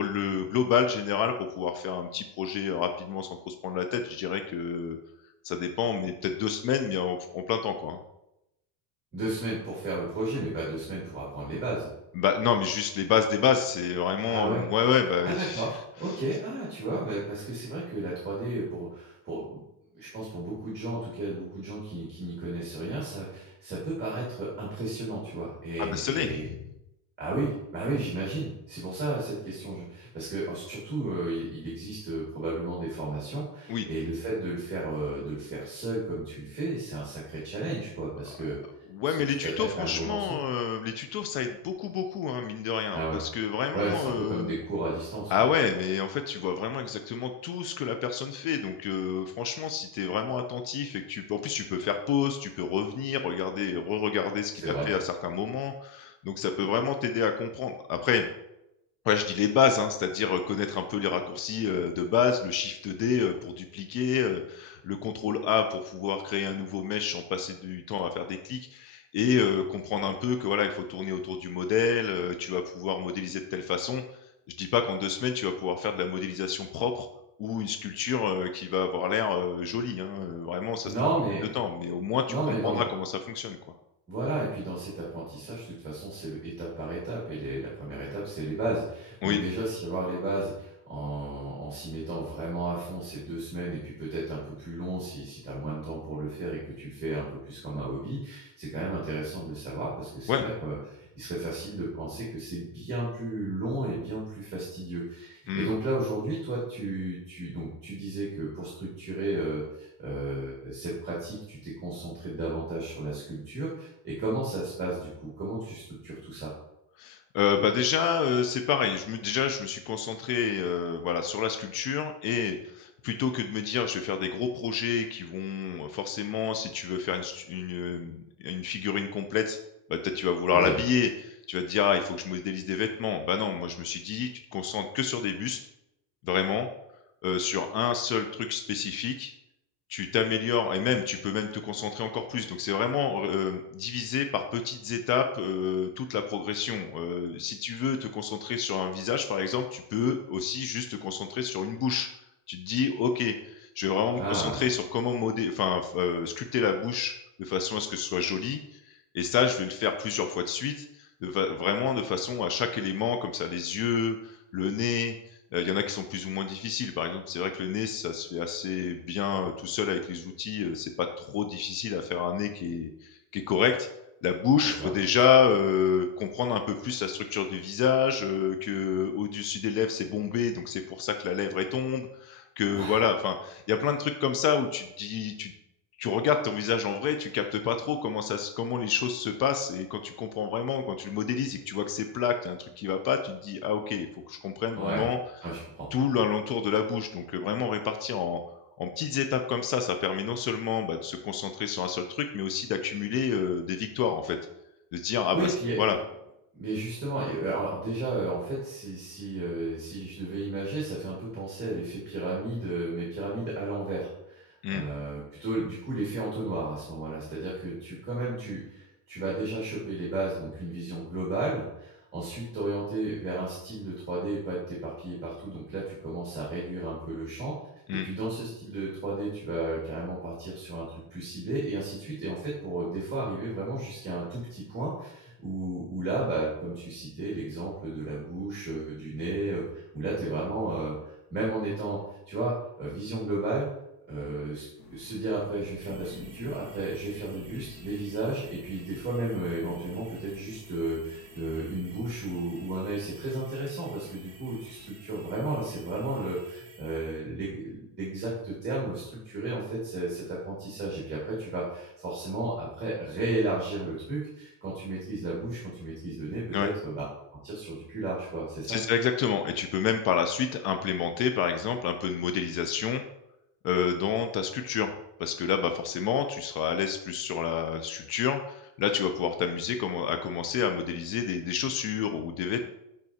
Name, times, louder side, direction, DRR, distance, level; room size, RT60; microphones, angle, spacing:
voice 1, 0.0-5.0 5.4-8.0 12.2-15.7 25.8-26.5 33.7-33.9 38.9-44.5 45.3-58.3 59.1-74.0 74.6-77.1 77.4-80.9 81.6-82.2 82.6-83.6 89.2-89.4 100.3-100.4 105.5-105.7 117.0-129.6 129.9-135.6 136.2-136.7 137.2-139.3 139.9-152.1 152.5-157.1 157.4-160.9 161.2-165.1 165.5-173.9 174.2-185.5 186.0-195.2 195.9-198.4 198.8-204.4 204.9-205.4 205.8-206.0 214.6-214.9 227.9-228.1 266.5-266.7 268.7-273.0 273.6-274.9 275.2-282.7, left 8 dB, 65° left, 6 dB, 0.6 m, -28 dB
voice 2, 9.1-11.9 14.3-14.6 15.2-19.5 19.9-26.5 27.2-38.6 39.0-40.4 42.9-43.2 43.7-45.3 54.6-54.9 80.8-81.5 82.3-82.9 84.1-116.5 130.5-130.7 154.1-154.6 174.6-174.9 182.7-183.0 194.8-195.1 195.4-195.9 205.3-205.8 206.5-227.5 227.9-242.0 242.3-243.7 244.1-267.0 267.4-268.8, right 2 dB, 25° right, -6 dB, 1.9 m, -33 dB
sound 1, 244.8-254.9, left 3 dB, 80° left, 1.4 m, -50 dB
sound 2, 245.8-257.2, right 4 dB, 50° right, 2.3 m, -54 dB
10.5 x 3.7 x 2.8 m, 0.86 s
cardioid pair, 155°, 43 cm